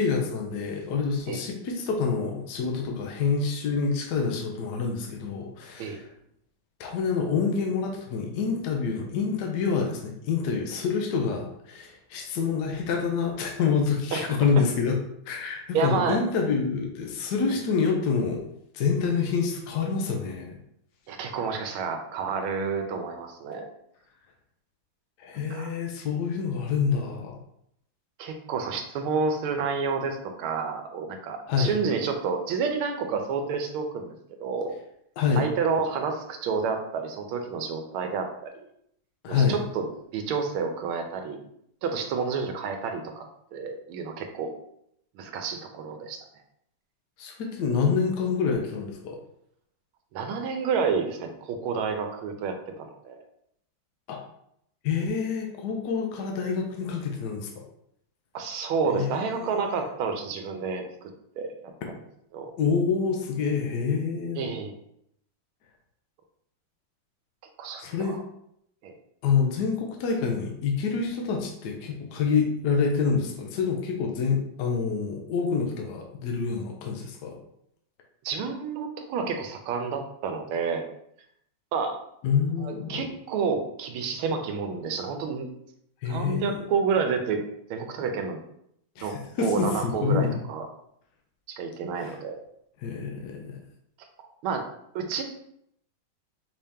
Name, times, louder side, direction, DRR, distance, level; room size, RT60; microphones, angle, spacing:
voice 1, 0.0-6.0 6.8-15.0 15.3-18.4 18.7-20.6 25.2-27.4 31.5-31.8 35.2-35.4 39.2-39.6 47.2-49.2 54.1-54.2 54.8-57.5 58.9-59.8 62.6-64.5 67.8-68.2 69.2-77.4 82.2-83.1 86.0-86.7 89.0-90.4 92.0-92.2 92.8-93.6, left 5 dB, 65° left, 1 dB, 1.1 m, -27 dB
voice 2, 15.7-16.2 21.1-23.6 25.5-25.7 28.2-34.1 34.4-34.7 35.4-38.7 39.3-39.8 40.1-41.5 41.8-44.5 45.1-46.2 50.1-53.2 58.3-60.8 61.4-61.5 62.3-62.5 64.4-64.8 67.6-68.2 68.8-68.9 78.2-80.8 81.7-82.0 82.6-85.5 86.1-87.4 87.7-88.4 89.0-90.7 91.5-92.4 94.0-94.6 94.9-95.2, right 5 dB, 85° right, 5 dB, 1.5 m, -29 dB
5.1 x 2.8 x 3.5 m, 0.73 s
omnidirectional pair, 2.3 m